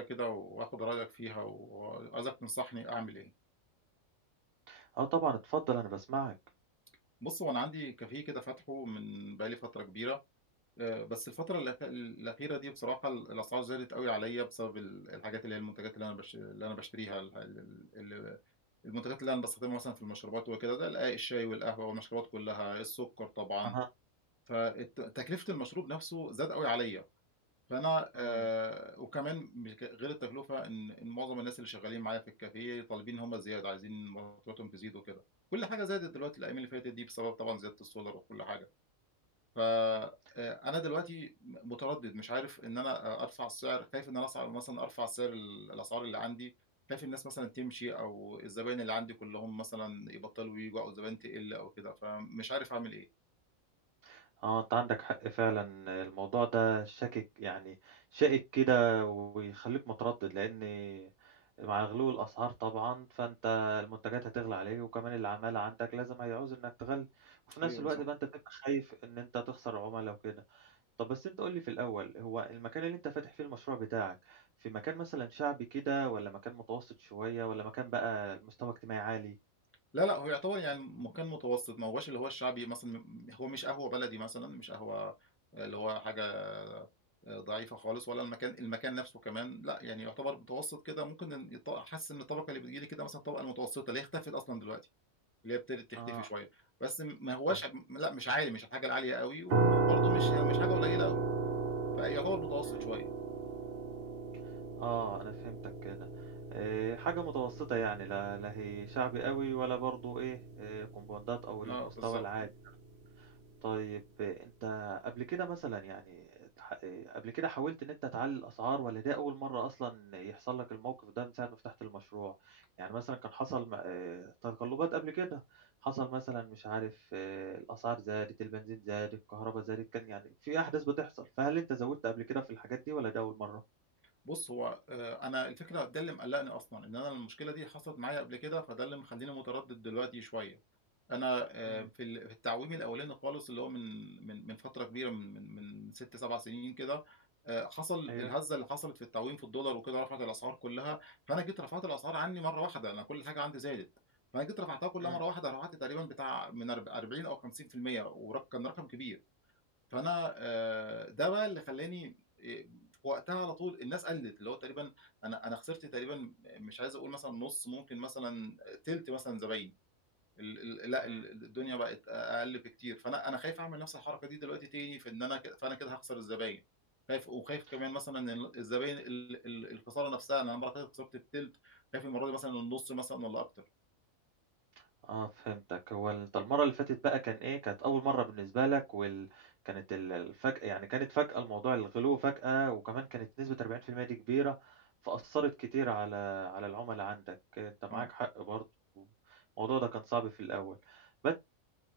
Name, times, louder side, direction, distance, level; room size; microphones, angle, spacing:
voice 1, 0.0-3.3 7.2-10.2 10.8-18.4 18.8-23.7 24.5-27.0 27.7-35.2 35.5-38.7 39.6-46.5 46.9-53.1 67.6-67.9 79.9-85.1 85.5-86.9 87.3-94.8 95.4-96.5 96.8-101.2 102.0-103.0 111.7-112.2 134.2-140.6 141.1-147.2 147.4-153.8 154.3-159.2 159.9-162.1 162.4-169.7 170.4-176.6 177.1-181.0 181.3-183.4 197.9-198.1, equal, 15° left, 0.5 m, -39 dB
voice 2, 4.7-6.3 23.7-23.9 28.2-28.4 54.0-68.2 68.5-79.3 96.0-96.3 102.7-102.9 104.8-112.5 113.2-113.3 113.6-133.6 148.1-148.3 155.0-155.2 185.0-198.6 199.0-201.3, right 7 dB, 75° right, 1.1 m, -36 dB
sound 1, 99.5-112.4, right 3 dB, 50° right, 0.8 m, -35 dB
3.5 x 3.0 x 3.1 m
omnidirectional pair, 1.5 m